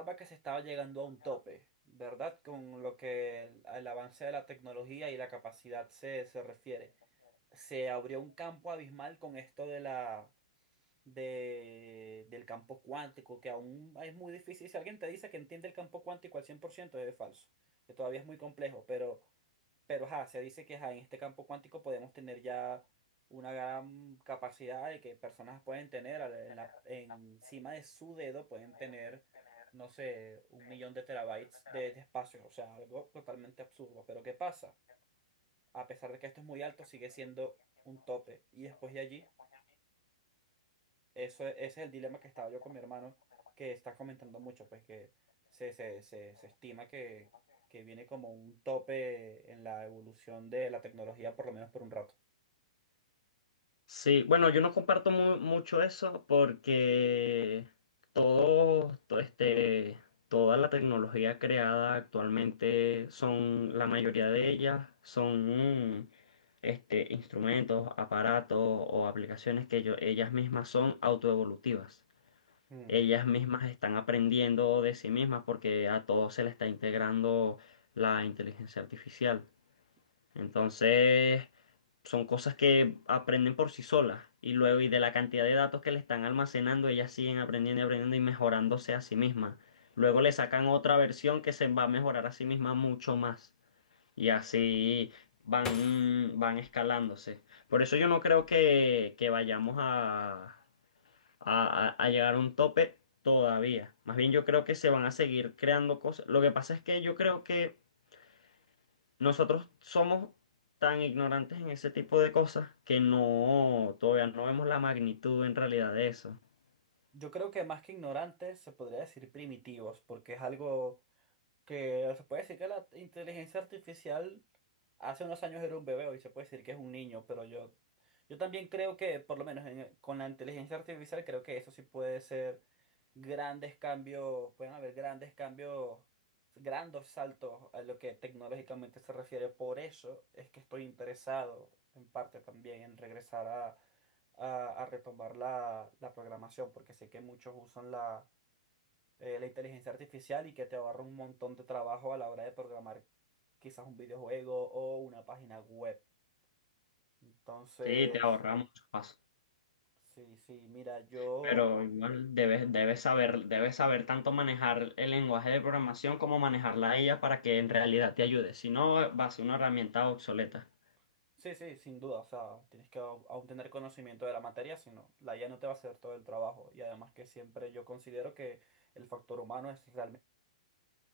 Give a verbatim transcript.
que se estaba llegando a un tope, ¿verdad? Con lo que el, el avance de la tecnología y la capacidad se, se refiere. Se abrió un campo abismal con esto de la, de, del campo cuántico, que aún es muy difícil. Si alguien te dice que entiende el campo cuántico al cien por ciento es falso, que todavía es muy complejo, pero, pero ajá, se dice que ajá, en este campo cuántico podemos tener ya una gran capacidad de que personas pueden tener al- en la- encima de su dedo, pueden tener, no sé, un millón de terabytes de, de espacio, o sea, algo totalmente absurdo. Pero ¿qué pasa? A pesar de que esto es muy alto, sigue siendo un tope. Y después de allí, eso, ese es el dilema que estaba yo con mi hermano, que está comentando mucho, pues que se, se, se, se estima que, que viene como un tope en la evolución de la tecnología, por lo menos por un rato. Sí, bueno, yo no comparto mu- mucho eso porque todo, to- este, toda la tecnología creada actualmente son, la mayoría de ellas son mm, este, instrumentos, aparatos o aplicaciones que ello- ellas mismas son autoevolutivas. Mm, Ellas mismas están aprendiendo de sí mismas porque a todo se le está integrando la inteligencia artificial. Entonces, son cosas que aprenden por sí solas y luego y de la cantidad de datos que le están almacenando, ellas siguen aprendiendo y aprendiendo y mejorándose a sí mismas. Luego le sacan otra versión que se va a mejorar a sí misma mucho más y así van, van escalándose. Por eso yo no creo que, que vayamos a, a, a- a llegar a un tope todavía. Más bien yo creo que se van a seguir creando cosas. Lo que pasa es que yo creo que nosotros somos tan ignorantes en ese tipo de cosas que no, todavía no vemos la magnitud en realidad de eso. Yo creo que más que ignorantes se podría decir primitivos, porque es algo que se puede decir que la inteligencia artificial hace unos años era un bebé, hoy se puede decir que es un niño, pero yo, yo también creo que, por lo menos en- con la inteligencia artificial, creo que eso sí puede ser grandes cambios, pueden haber grandes cambios, grandes saltos a lo que tecnológicamente se refiere. Por eso es que estoy interesado, en parte también, en regresar a, a, a retomar la, la programación, porque sé que muchos usan la eh, la inteligencia artificial y que te ahorra un montón de trabajo a la hora de programar quizás un videojuego o una página web. Sí, te Entonces, ahorra mucho paso. sí, sí, mira, yo, Pero igual debes, debes saber, debes saber tanto manejar el lenguaje de programación como manejarla a ella para que en realidad te ayude. Si no, va a ser una herramienta obsoleta. sí, sí, sin duda, o sea, tienes que au- aún tener conocimiento de la materia, sino la I A no te va a hacer todo el trabajo. Y además que siempre yo considero que el factor humano es realmente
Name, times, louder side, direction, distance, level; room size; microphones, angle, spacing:
voice 1, 0.0-1.6 1.9-6.9 7.5-10.3 11.1-17.4 18.0-19.2 19.9-22.8 23.3-29.2 29.7-34.7 35.7-37.6 37.9-39.2 41.2-43.1 43.6-45.1 45.5-47.3 47.7-52.1 72.7-73.0 117.1-121.0 121.7-124.4 125.0-127.7 128.3-132.6 133.2-136.0 136.6-141.7 141.9-143.7 144.4-148.2 149.2-153.0 153.6-156.0 157.2-158.2 160.2-161.6 171.4-178.6 179.0-180.2, right 3 dB, 20° right, 0.7 m, -43 dB
voice 2, 53.9-57.6 58.2-60.0 60.3-66.1 66.6-71.9 72.9-77.6 78.0-79.4 80.4-81.5 82.0-89.6 90.0-93.4 94.2-97.4 97.7-100.6 101.4-102.9 103.2-107.7 109.2-110.3 110.8-116.4 157.9-158.6 158.9-159.1 161.4-170.6, left 6 dB, 75° left, 0.4 m, -30 dB
sound 1, 94.6-97.7 98.2-99.0 99.3-99.8, left 5 dB, 15° left, 0.5 m, -46 dB
2.4 x 2.1 x 2.5 m
hypercardioid pair, 115°, 4 cm